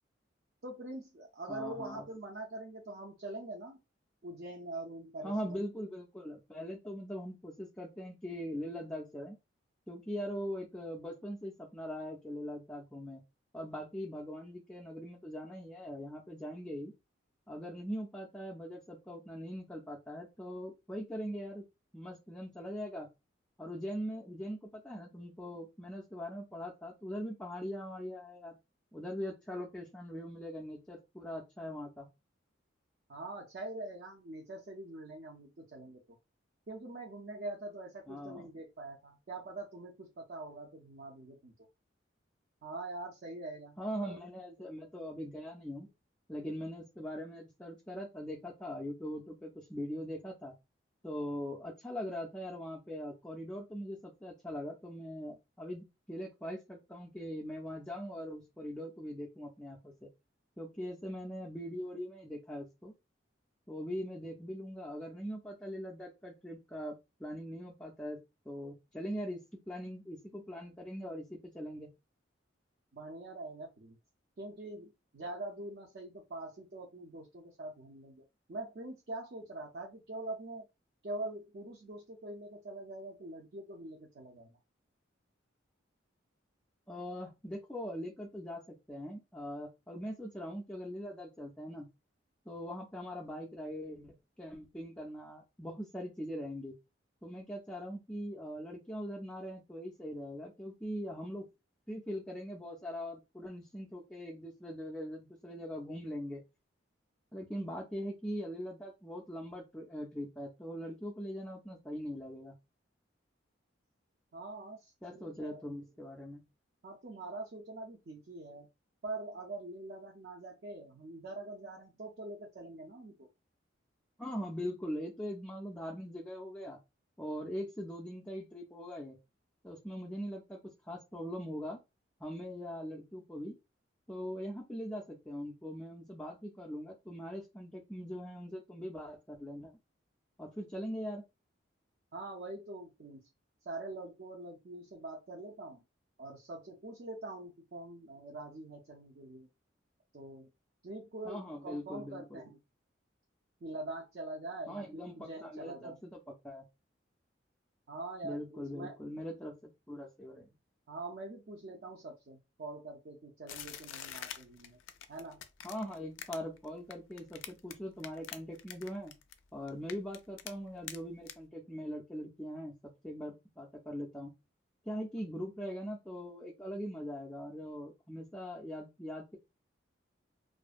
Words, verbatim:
तो प्रिंस, अगर हाँ वो वहां हाँ पे मना करेंगे तो हम चलेंगे ना, उज्जैन और हाँ हाँ, ओमकारेश्वर। बिल्कुल बिल्कुल। पहले तो मतलब हम कोशिश करते हैं कि लेह लद्दाख चलें, क्योंकि यार वो एक बचपन से ही सपना रहा है कि लेह लद्दाख घूमें। और बाकी भगवान जी के नगरी में तो जाना ही है, यहाँ पे जाएंगे ही। अगर नहीं हो पाता है, बजट सबका उतना नहीं निकल पाता है, तो वही करेंगे यार, मस्त एकदम चला जाएगा। और उज्जैन में, उज्जैन को पता है ना तुमको, मैंने उसके बारे में पढ़ा था, तो उधर भी पहाड़ियाँ वहाड़ियाँ है यार। उधर भी अच्छा लोकेशन व्यू मिलेगा, नेचर पूरा अच्छा है वहाँ का। हाँ, अच्छा ही रहेगा, नेचर से भी जुड़ लेंगे हम लोग तो चलेंगे तो। क्योंकि मैं घूमने गया था तो ऐसा कुछ तो नहीं हाँ देख पाया था, क्या पता तुम्हें कुछ पता होगा तो घुमा दोगे तुम तो। हाँ यार, सही रहेगा। हाँ हाँ, मैंने ऐसे, मैं तो अभी गया नहीं हूँ, लेकिन मैंने उसके बारे में रिसर्च करा था, देखा था यूट्यूब यूट्यूब पे कुछ वीडियो देखा था। तो अच्छा लग रहा था यार वहाँ पे। कॉरिडोर तो मुझे सबसे अच्छा लगा, तो मैं अभी दिल ख्वाहिश रखता हूँ कि मैं वहाँ जाऊँ और उस कॉरिडोर को भी देखूँ अपनी आंखों से, क्योंकि ऐसे मैंने वीडियो वीडियो में ही देखा है उसको। तो वो भी मैं देख भी लूंगा। अगर नहीं हो पाता लेह लद्दाख का ट्रिप का प्लानिंग नहीं हो पाता है, तो चलेंगे यार, इसी प्लानिंग इसी को प्लान करेंगे और इसी पे चलेंगे। बढ़िया रहेगा प्रिंस, क्योंकि ज्यादा दूर ना सही तो पास ही तो अपने दोस्तों के साथ घूम लेंगे। मैं प्रिंस क्या सोच रहा था कि केवल अपने केवल पुरुष दोस्तों को ही लेकर चला जाएगा कि लड़कियों को भी लेकर चला जाएगा। अ देखो, लेकर तो जा सकते हैं। अ, और मैं सोच रहा हूँ कि अगर लेह लद्दाख चलते हैं ना, तो वहाँ पे हमारा बाइक राइड, कैंपिंग करना, बहुत सारी चीजें रहेंगी। तो मैं क्या चाह रहा हूँ कि अ, लड़कियां उधर ना रहें तो यही सही रहेगा, क्योंकि हम लोग फ्री फील करेंगे बहुत सारा, और पूरा निश्चिंत होकर एक दूसरे जगह दूसरे जगह घूम लेंगे। लेकिन बात यह है कि लेह लद्दाख बहुत लंबा ट्रिप है, तो लड़कियों को ले जाना उतना सही नहीं लगेगा। हाँ, क्या सही सोच रहे हो कह। तुम इसके बारे में? हाँ, तुम्हारा सोचना भी ठीक ही है। पर अगर लेह लद्दाख ना जाके हम इधर अगर जा रहे हैं तो तो लेकर चलेंगे ना उनको। हाँ हाँ बिल्कुल, ये तो एक मान लो धार्मिक जगह हो गया, और एक से दो दिन का ही ट्रिप होगा ये, तो उसमें मुझे नहीं लगता कुछ खास प्रॉब्लम होगा हमें या लड़कियों को भी। तो यहाँ पे ले जा सकते हैं उनको, मैं उनसे बात भी कर लूंगा, तुम्हारे इस कांटेक्ट में जो है उनसे तुम भी बात कर लेना, और फिर चलेंगे यार। हाँ, वही तो प्रिंस, सारे लड़कों और लड़कियों से बात कर लेता हूँ और सबसे पूछ लेता हूँ कि कौन अ, राजी है चलने के लिए। तो ट्रिप को हाँ हाँ बिल्कुल कंफर्म करते बिल्कुल। हैं कि लद्दाख चला जाए हाँ या फिर एकदम उज्जैन पक्का, मेरे चला तरफ जाए। से तो पक्का है। हाँ यार बिल्कुल प्रिंस, मैं बिल्कुल, मेरे तरफ से पूरा सेव रहेगा। हाँ मैं भी पूछ लेता हूँ सबसे कॉल करके कि चलेंगे कि नहीं वहाँ पे घूमने, है ना। हाँ हाँ, एक बार कॉल करके सबसे पूछ लो तुम्हारे कांटेक्ट में जो है, और मैं भी बात करता हूँ यार, जो भी मेरे कांटेक्ट में लड़के लड़कियां हैं सबसे एक बार बात कर लेता हूँ। क्या है कि ग्रुप रहेगा ना, तो एक अलग ही मजा आएगा, और हमेशा याद याद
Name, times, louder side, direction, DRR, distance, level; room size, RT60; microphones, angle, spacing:
voice 1, 0.6-3.8 4.2-5.6 33.1-36.0 36.7-41.5 42.6-44.2 72.9-74.0 74.4-80.6 81.0-84.6 114.3-115.6 116.8-118.7 119.0-123.3 142.1-143.2 143.7-145.8 146.2-149.5 150.1-150.5 150.8-152.6 153.6-156.0 157.9-159.0 160.9-164.8 165.1-165.4, right 2 dB, 55° right, -2 dB, 0.5 m, -44 dB
voice 2, 1.5-2.1 5.2-9.4 9.9-13.2 13.5-16.9 17.5-21.6 21.9-23.1 23.6-28.6 28.9-32.1 38.1-38.5 43.8-45.9 46.3-50.5 51.0-60.1 60.6-62.9 63.7-69.4 69.7-71.9 86.9-88.6 88.9-91.9 92.5-96.7 97.2-101.4 101.9-106.4 107.3-112.5 115.0-116.4 124.2-126.8 127.2-129.2 129.6-130.6 130.8-131.8 132.2-133.6 134.1-139.7 140.4-141.2 151.2-152.4 154.7-156.7 158.2-160.5 165.6-169.1 169.5-172.7 173.0-174.3 174.8-179.4, equal, 5° left, -3 dB, 0.4 m, -41 dB
sound 1, 163.5-167.7 168.0-169.4 169.7-170.5 170.9-171.0 171.3-171.4, left 10 dB, 80° left, 0.3 m, -44 dB
2.5 x 2.1 x 2.3 m, 0.24 s
head